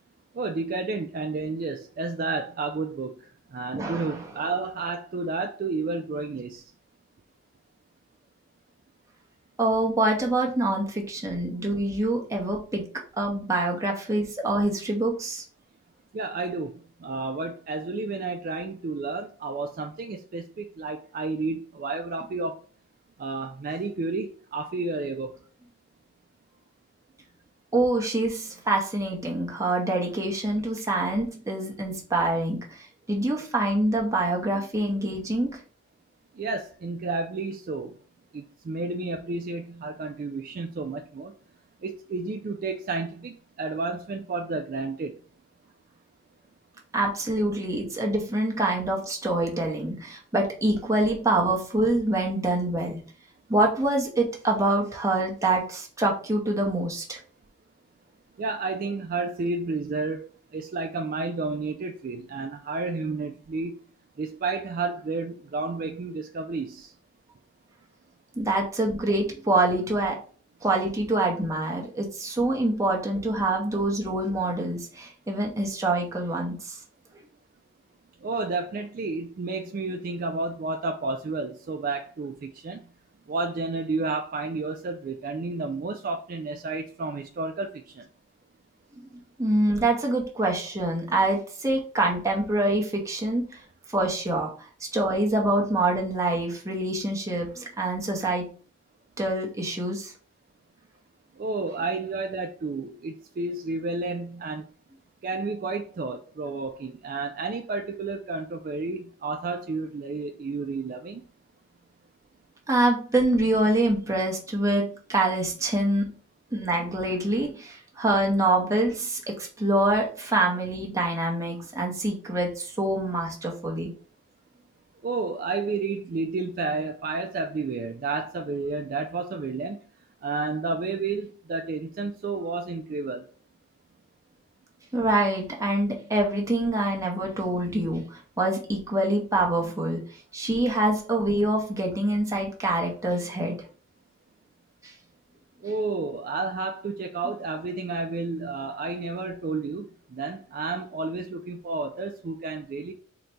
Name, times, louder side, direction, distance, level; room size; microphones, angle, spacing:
voice 1, 0.3-3.1 3.5-6.6 16.1-22.6 23.2-25.4 36.4-37.9 38.3-41.3 41.8-45.1 58.4-63.7 64.2-66.9 78.2-82.8 83.3-88.1 101.4-104.6 105.2-111.2 125.0-129.8 130.2-133.2 145.6-152.9, right 3 dB, 45° right, 0.3 m, -31 dB
voice 2, 3.7-4.2 9.6-12.9 13.2-15.4 27.7-35.6 46.9-53.0 53.5-57.2 68.4-70.2 70.6-76.8 89.0-89.1 89.4-93.4 93.9-94.7 94.9-98.5 99.2-100.1 112.7-116.1 116.5-123.9 134.9-143.6 144.8-144.9, right 2 dB, 15° right, 0.8 m, -25 dB
3.9 x 2.2 x 4.4 m
head